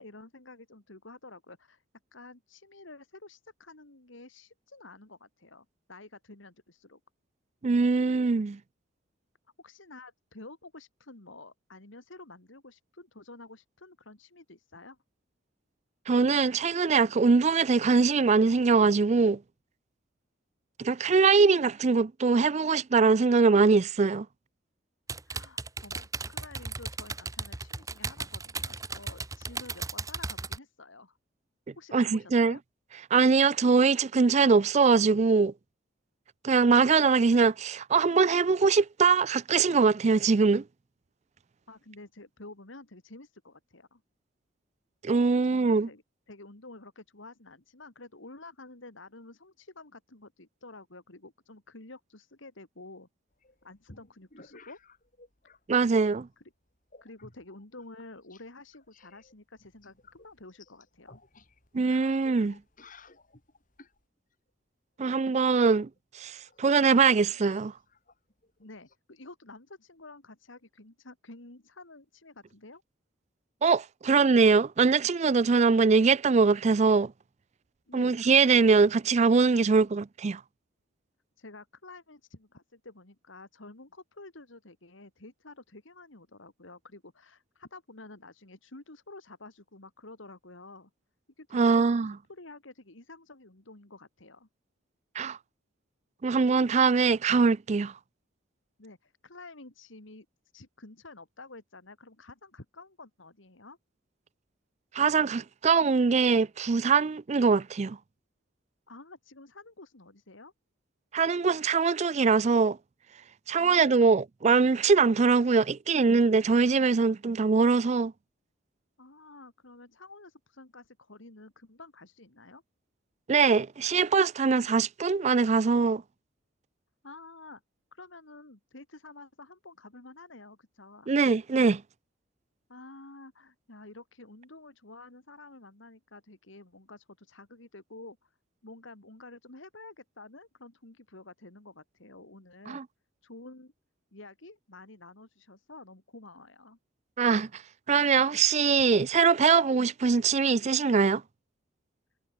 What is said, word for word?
이런 생각이 좀 들고 하더라고요. 약간 취미를 새로 시작하는 게 쉽지는 않은 것 같아요. 나이가 들면 들수록. 음, 혹시나 배워보고 싶은 뭐 아니면 새로 만들고 싶은 도전하고 싶은 그런 취미도 있어요? 저는 최근에 약간 운동에 대해 관심이 많이 생겨가지고, 약간 클라이밍 같은 것도 해보고 싶다라는 생각을 많이 했어요. 어, 클라이밍도 저희 남편의 취미 중에 하나거든요. 저 짐을 몇 번 따라가 보긴 했어요. 혹시 아, 진짜요? 가보셨어요? 아니요, 저희 집 근처에는 없어가지고, 그냥 막연하게 그냥, 어, 한번 해보고 싶다? 가끔인 것 같아요, 지금은. 아, 근데 제, 배워보면 되게 재밌을 것 같아요. 저는 음, 되게, 되게 운동을 그렇게 좋아하진 않지만 그래도 올라가는데 나름 성취감 같은 것도 있더라고요. 그리고 좀 근력도 쓰게 되고 안 쓰던 근육도 쓰고 맞아요. 그리, 그리고 되게 운동을 오래 하시고 잘하시니까 제 생각에 금방 배우실 것 같아요. 음, 한번 도전해봐야겠어요. 네, 그 이것도 남자친구랑 같이 하기 괜찮, 괜찮은 취미 같은데요? 어, 그렇네요. 남자친구도 저는 한번 얘기했던 것 같아서, 한번 네, 기회 되면 같이 가보는 게 좋을 것 같아요. 제가 클라이밍 지금 갔을 때 보니까 젊은 커플들도 되게 데이트하러 되게 많이 오더라고요. 그리고 하다 보면은 나중에 줄도 서로 잡아주고 막 그러더라고요. 이게 되게 아, 커플이 하기에 되게 이상적인 운동인 것 같아요. 그럼 한번 다음에 가볼게요. 네, 클라이밍 짐이 집 근처엔 없다고 했잖아요. 그럼 가장 가까운 건 어디예요? 가장 가까운 게 부산인 것 같아요. 아, 지금 사는 곳은 어디세요? 사는 곳은 창원 쪽이라서 창원에도 아, 뭐 많진 않더라고요. 있긴 있는데 저희 집에서는 좀 다 멀어서 아, 그러면 창원에서 부산까지 거리는 금방 갈 수 있나요? 네, 시외버스 타면 사십 분 만에 가서 아, 그러면은 데이트 삼아서 한 번 가볼 만하네요. 그쵸? 네, 네. 아, 야, 이렇게 운동을 좋아하는 사람을 만나니까 되게 뭔가 저도 자극이 되고 뭔가 뭔가를 좀 해봐야겠다는 그런 동기부여가 되는 것 같아요. 오늘 좋은 이야기 많이 나눠주셔서 너무 고마워요. 아, 그러면 혹시 새로 배워보고 싶으신 취미 있으신가요?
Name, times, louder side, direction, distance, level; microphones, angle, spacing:
voice 1, 0.0-1.8 2.1-7.0 9.6-15.0 25.2-31.2 31.8-32.6 41.7-44.0 45.4-53.1 53.6-54.8 56.4-56.5 57.0-61.2 68.6-72.8 77.9-78.2 81.4-90.9 91.4-91.8 92.3-94.5 98.8-100.3 100.5-103.8 108.9-110.5 113.6-114.2 119.0-122.6 127.0-127.6 127.9-131.2 132.7-138.3 138.6-142.8 143.2-143.7 144.1-146.8, left 2 dB, 75° left, 2.6 m, -50 dB
voice 2, 7.6-8.6 16.1-19.4 20.8-24.3 31.9-32.6 33.1-35.5 36.4-40.6 45.0-45.9 55.7-56.3 61.7-62.6 65.0-65.9 66.2-67.7 73.6-77.1 77.9-80.4 91.5-92.1 95.2-95.4 96.2-97.9 104.9-108.0 111.1-112.8 113.5-118.1 123.3-126.0 131.1-131.8 142.7-142.8 147.2-147.5 147.9-151.2, right 5 dB, 35° right, 0.4 m, -22 dB
sound 1, 25.1-30.6, right 4 dB, 15° right, 1.1 m, -36 dB
sound 2, 53.4-55.6 55.9-56.3 56.9-58.4 58.7-64.0 65.7-65.8 66.0-66.1 66.4-69.0, left 3 dB, 40° left, 4.7 m, -56 dB
head